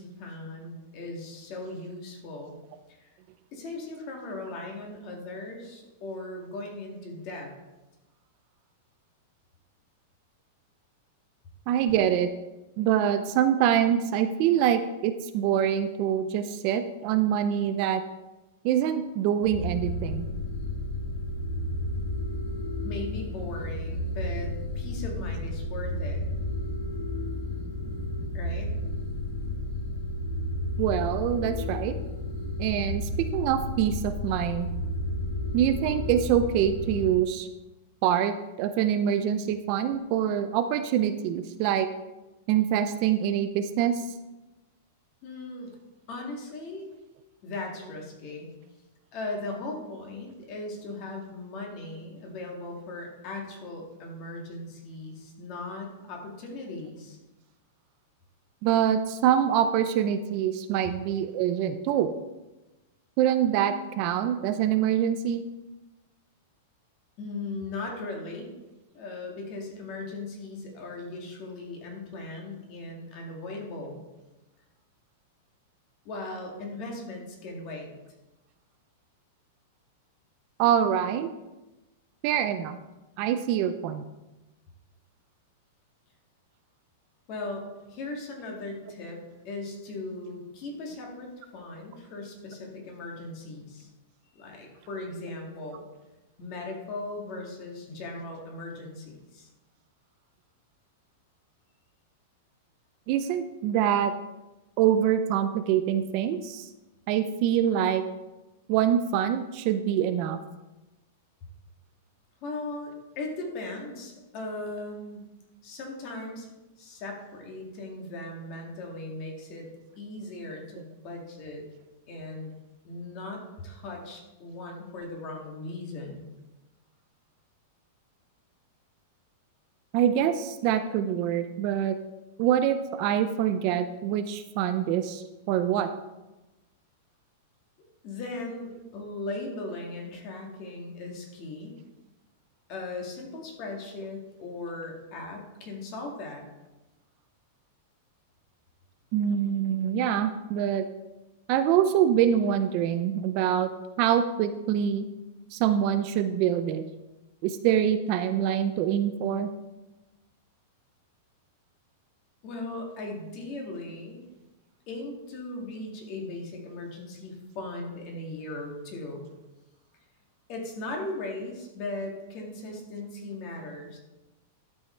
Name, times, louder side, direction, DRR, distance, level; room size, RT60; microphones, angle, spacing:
voice 1, 0.0-2.6 2.9-3.1 3.5-7.5 22.8-24.5 24.7-26.3 28.3-28.7 45.2-45.8 46.1-46.9 47.4-48.5 49.1-57.2 67.2-68.5 68.9-74.0 76.0-77.9 87.3-89.2 89.4-93.9 94.3-95.8 96.4-99.5 112.4-115.3 115.6-116.5 116.8-119.7 120.0-121.6 122.1-122.5 122.8-126.3 138.0-141.8 142.7-146.5 162.4-164.3 164.9-169.3 170.5-174.0, left 2 dB, 35° left, 1 dB, 2.1 m, -38 dB
voice 2, 11.7-12.3 12.8-18.0 18.6-20.3 30.8-31.9 32.6-34.7 35.5-37.5 38.0-41.9 42.5-44.0 58.6-62.1 63.2-65.4 80.6-81.3 82.2-82.8 83.2-84.0 103.1-104.1 104.8-106.7 107.1-108.0 108.7-110.4 129.9-132.0 132.4-135.9 149.1-150.8 151.5-153.7 154.0-155.1 155.5-156.8 157.4-159.5, right 10 dB, 40° right, 9 dB, 0.5 m, -25 dB
sound 1, 19.4-37.2, left 1 dB, 60° left, 2.2 m, -32 dB
12.0 x 5.5 x 4.5 m, 1.0 s
supercardioid pair, 165°, 0 cm